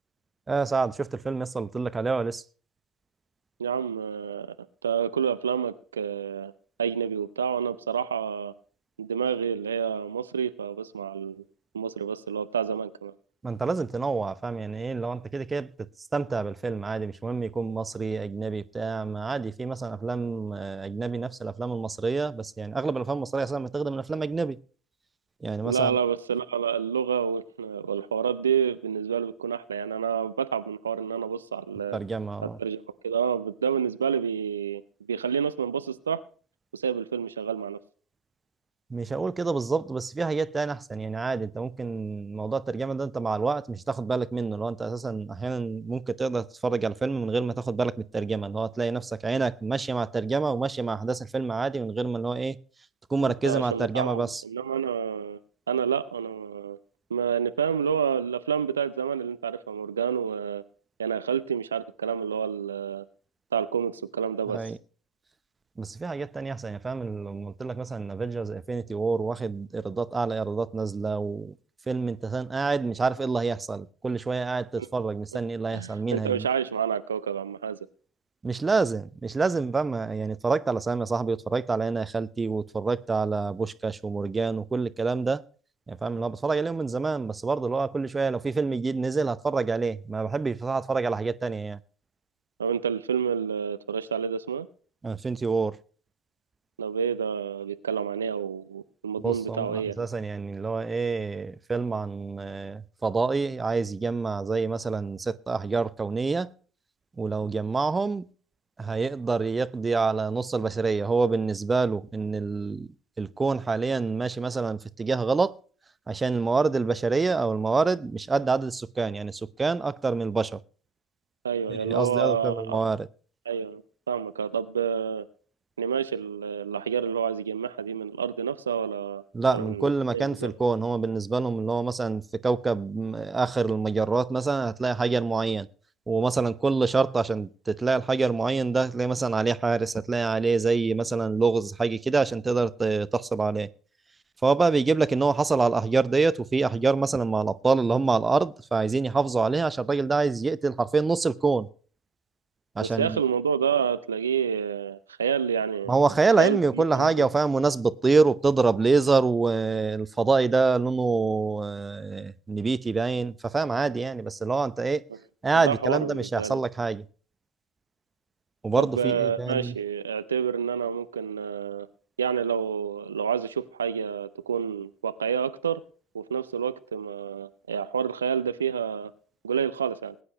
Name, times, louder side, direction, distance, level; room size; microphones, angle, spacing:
voice 1, 0.5-2.4 13.4-15.7 16.1-24.6 25.4-26.0 31.9-32.6 38.9-52.6 53.1-54.4 64.5-64.8 65.8-71.6 71.9-76.5 78.4-85.4 85.9-91.8 95.0-95.8 99.2-106.5 107.2-108.2 108.8-115.6 116.1-120.6 121.7-123.1 129.3-135.7 136.1-143.7 144.4-151.7 152.8-153.2 155.9-165.0 165.4-167.0 168.6-169.7, right 4 dB, 25° right, 0.7 m, -26 dB
voice 2, 3.6-4.5 4.8-6.5 6.8-8.5 9.0-11.4 11.7-13.1 25.6-32.0 32.4-34.8 35.1-36.2 36.7-37.8 53.2-55.4 55.7-56.8 57.1-60.6 61.0-63.0 63.5-64.6 74.8-74.9 75.7-77.8 92.6-94.7 96.8-100.1 121.4-122.8 123.5-123.8 124.1-125.3 125.8-129.2 129.5-130.5 152.8-155.9 156.4-157.3 165.5-166.6 168.8-171.9 172.2-175.8 176.1-179.1 179.4-180.1, right 7 dB, 85° right, 0.4 m, -28 dB
20.5 x 9.6 x 3.0 m
figure-of-eight pair, 55°, 0 cm